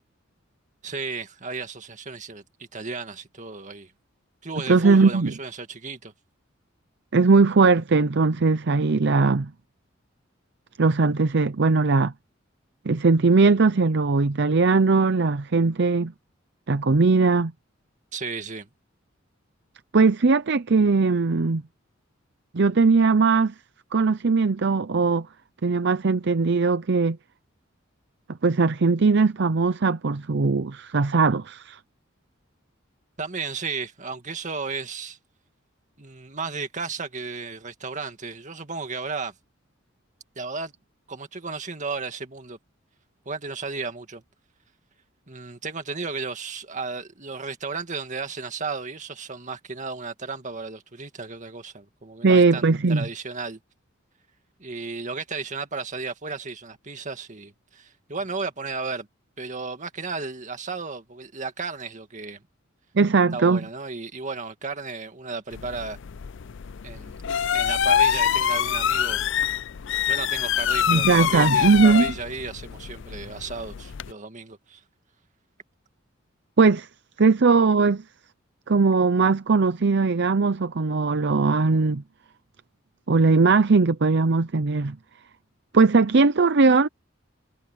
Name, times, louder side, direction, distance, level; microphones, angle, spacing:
voice 1, 0.8-3.9 4.4-6.1 18.1-18.7 33.2-35.2 36.0-39.3 40.4-40.7 41.1-42.6 43.3-44.2 45.3-53.6 54.6-59.1 59.4-62.4 63.3-66.0 66.8-67.2 67.5-69.2 70.1-74.8, right 4 dB, 40° right, 2.0 m, -34 dB
voice 2, 4.7-5.3 7.1-9.5 10.8-12.1 12.9-16.1 16.7-17.5 19.9-21.6 22.5-23.5 23.9-25.3 25.6-27.2 28.4-31.8 52.2-53.1 62.9-63.6 70.9-72.1 76.6-76.9 77.2-78.0 78.7-82.0 83.1-85.0 85.7-86.9, right 4 dB, 60° right, 0.6 m, -19 dB
sound 1, 65.5-74.1, left 9 dB, 65° left, 0.5 m, -25 dB
head